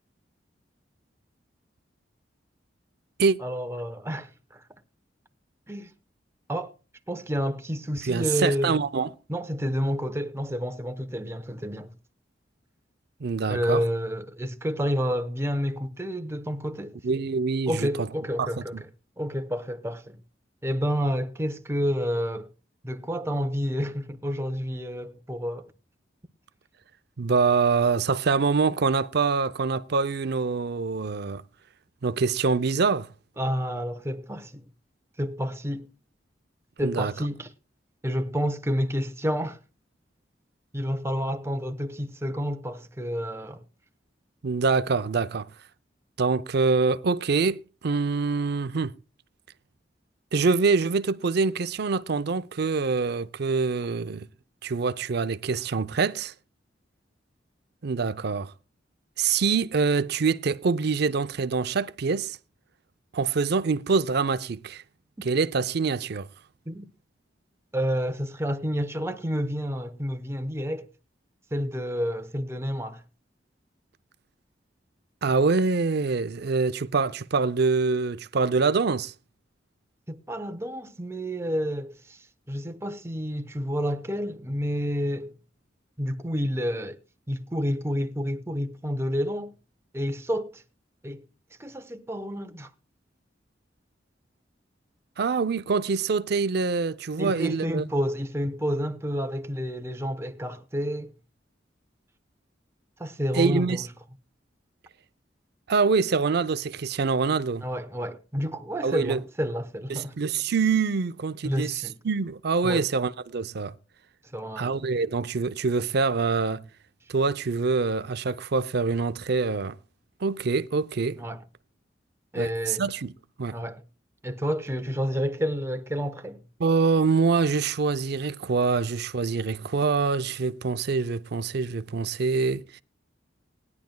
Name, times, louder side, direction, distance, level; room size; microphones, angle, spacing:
voice 1, 3.4-4.6 5.7-5.9 6.5-6.7 7.1-8.8 9.3-11.9 13.5-17.0 17.7-18.8 19.2-20.2 20.6-22.5 22.8-25.7 33.4-34.6 35.2-35.9 36.8-37.5 38.0-39.6 40.7-43.6 66.7-66.9 67.7-70.9 71.5-73.0 80.1-85.3 86.0-87.0 87.3-89.5 89.9-90.6 91.0-91.2 91.6-92.7 97.2-101.1 103.0-103.9 107.6-110.2 111.4-111.9 112.6-112.9 114.3-114.7 121.2-121.4 122.3-122.8 123.5-123.8 124.2-126.4, equal, 15° right, 0.9 m, -29 dB
voice 2, 8.0-9.1 13.2-13.8 17.0-18.1 18.4-18.8 27.2-31.4 32.0-33.1 36.8-37.1 44.4-45.5 46.2-48.9 50.3-54.3 54.6-56.3 57.8-58.5 59.2-62.4 63.1-64.8 65.2-66.3 75.2-79.1 95.2-97.9 103.3-103.8 105.7-107.6 108.8-109.2 109.9-113.7 114.6-116.6 117.1-119.8 120.2-121.2 122.4-123.1 123.4-123.6 126.6-132.8, right 4 dB, 60° right, 0.5 m, -25 dB
19.5 x 10.5 x 2.2 m
head